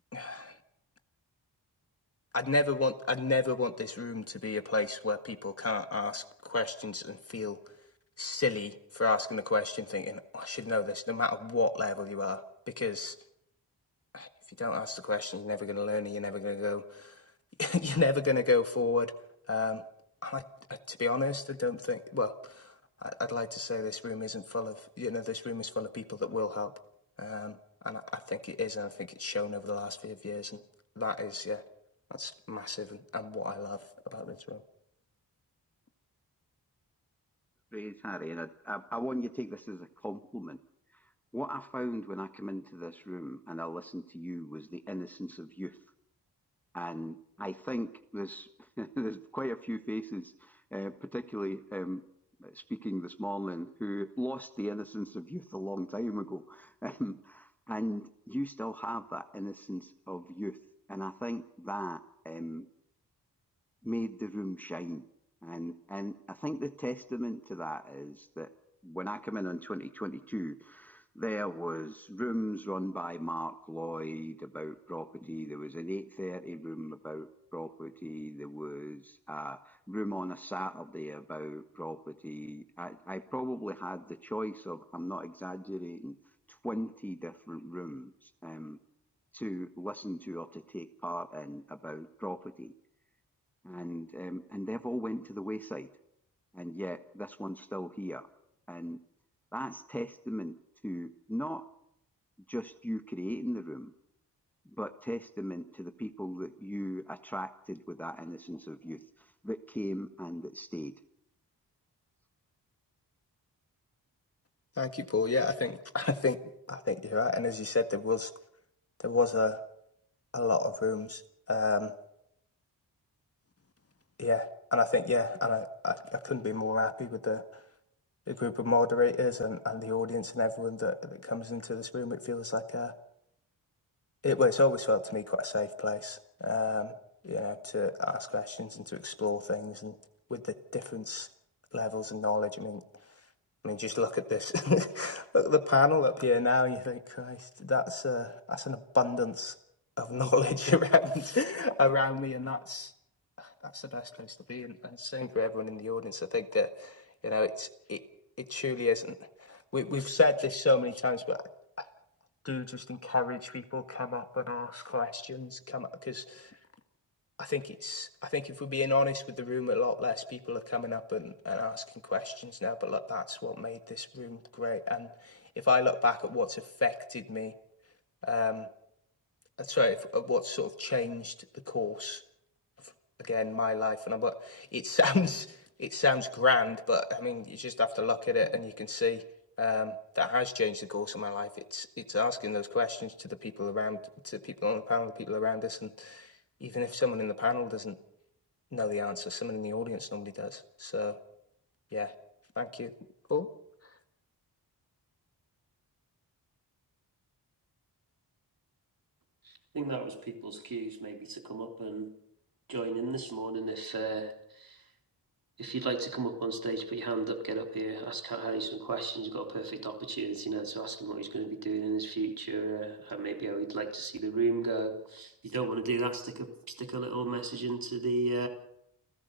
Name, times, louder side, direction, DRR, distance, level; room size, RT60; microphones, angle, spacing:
voice 1, 0.1-0.5 2.3-7.6 8.2-12.4 12.8-13.1 14.1-14.3 14.6-17.1 17.6-19.1 19.5-19.8 20.2-20.4 20.9-22.3 23.0-26.7 27.2-27.5 27.8-30.6 31.0-31.6 32.2-33.8 34.1-34.6 114.8-116.4 116.7-118.3 119.0-119.6 120.3-121.2 121.5-121.9 124.2-127.4 128.3-133.0 134.2-136.9 137.2-140.0 140.3-141.3 141.7-142.8 143.6-149.5 150.0-152.9 153.4-157.0 157.2-158.0 158.5-159.1 159.5-161.4 162.5-166.5 167.4-175.4 175.6-177.5 178.2-178.7 179.6-181.3 181.7-182.2 183.2-189.2 189.6-194.0 194.2-196.3 196.6-197.9 198.7-201.2 201.9-202.1 202.6-202.9 203.3-203.5, left 3 dB, 35° left, 9 dB, 1.7 m, -30 dB
voice 2, 37.7-40.6 40.9-41.0 41.3-45.8 46.7-52.0 52.4-60.6 60.9-62.0 62.2-62.7 63.8-65.0 65.4-68.5 68.8-86.1 86.5-88.8 89.3-92.7 93.6-95.9 96.5-98.3 98.7-99.0 99.5-100.5 100.8-101.6 102.5-103.9 104.8-110.9, equal, 5° left, 8 dB, 1.5 m, -38 dB
voice 3, 209.7-212.1 212.7-214.3 214.6-214.8 215.6-228.5, right 3 dB, 55° right, 4 dB, 3.7 m, -34 dB
29.5 x 13.5 x 6.9 m, 0.77 s
cardioid pair, 45°, 42 cm